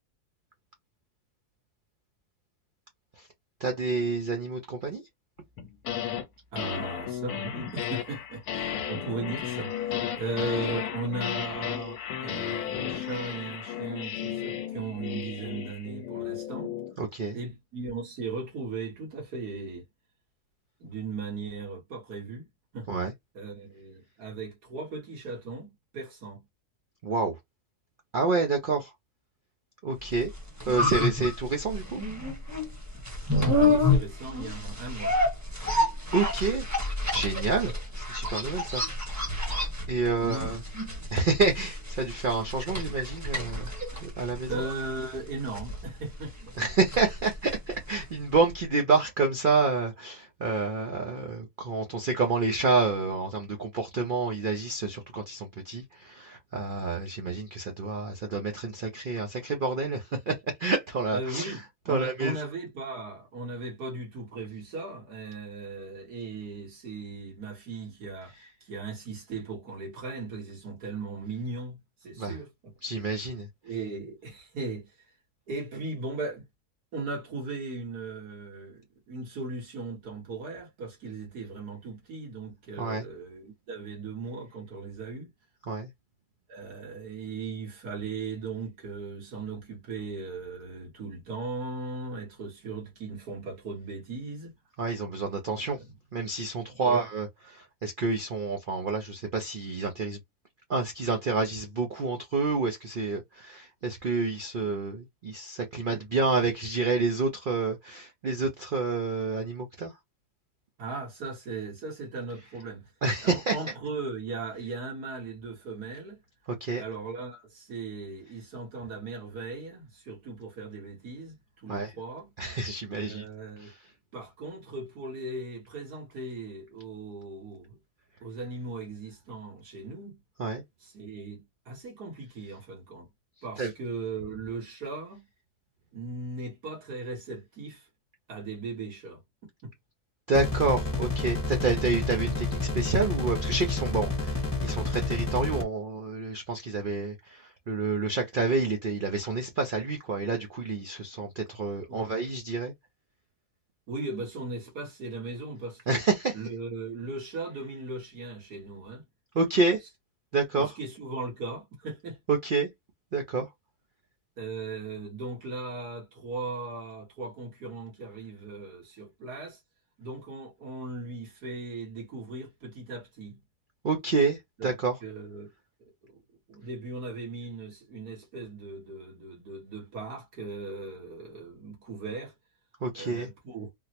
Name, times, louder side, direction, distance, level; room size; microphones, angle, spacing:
voice 1, 3.6-5.0 17.0-17.4 22.9-23.1 27.0-27.3 28.1-28.9 29.8-30.3 30.7-32.0 36.1-36.7 37.1-38.8 39.2-39.3 39.9-40.6 41.1-43.7 44.0-44.6 46.6-61.6 61.9-62.3 72.2-72.3 72.8-73.5 82.8-83.0 85.7-85.9 94.8-95.8 96.1-97.3 97.5-100.2 100.7-109.9 113.0-113.6 116.6-116.8 121.7-121.9 122.4-123.2 123.6-123.7 130.4-130.6 133.6-133.7 140.3-152.7 155.9-156.3 159.3-159.8 160.3-160.7 162.3-162.7 163.1-163.5 173.8-175.0 182.8-183.3, right 4 dB, 60° right, 0.5 m, -28 dB
sound 1, 5.6-6.3 6.6-17.0, left 10 dB, 80° left, 1.1 m, -34 dB
voice 2, 6.5-16.8 17.3-19.9 20.8-22.5 22.7-23.0 23.3-26.4 33.5-35.2 40.2-40.6 41.0-41.3 44.5-46.3 61.1-72.7 73.6-75.1 75.5-76.4 76.9-85.3 86.5-94.5 95.7-95.8 96.8-97.1 105.9-106.0 110.8-112.9 113.2-116.2 116.8-122.3 123.1-123.7 124.1-127.8 128.2-130.2 130.8-133.1 133.4-135.3 135.9-137.9 138.3-139.2 139.6-139.7 151.9-152.2 153.9-156.0 156.3-159.0 160.6-162.4 164.4-169.6 170.0-173.4 174.6-174.7 175.0-175.5 175.8-176.2 176.5-182.3 182.9-183.7, right 3 dB, 85° right, 2.0 m, -38 dB
sound 2, 30.2-48.2 48.5-48.6, left 2 dB, 15° right, 0.8 m, -29 dB
sound 3, 140.3-145.6, left 3 dB, 30° left, 0.8 m, -29 dB
3.8 x 2.0 x 2.8 m
omnidirectional pair, 1.6 m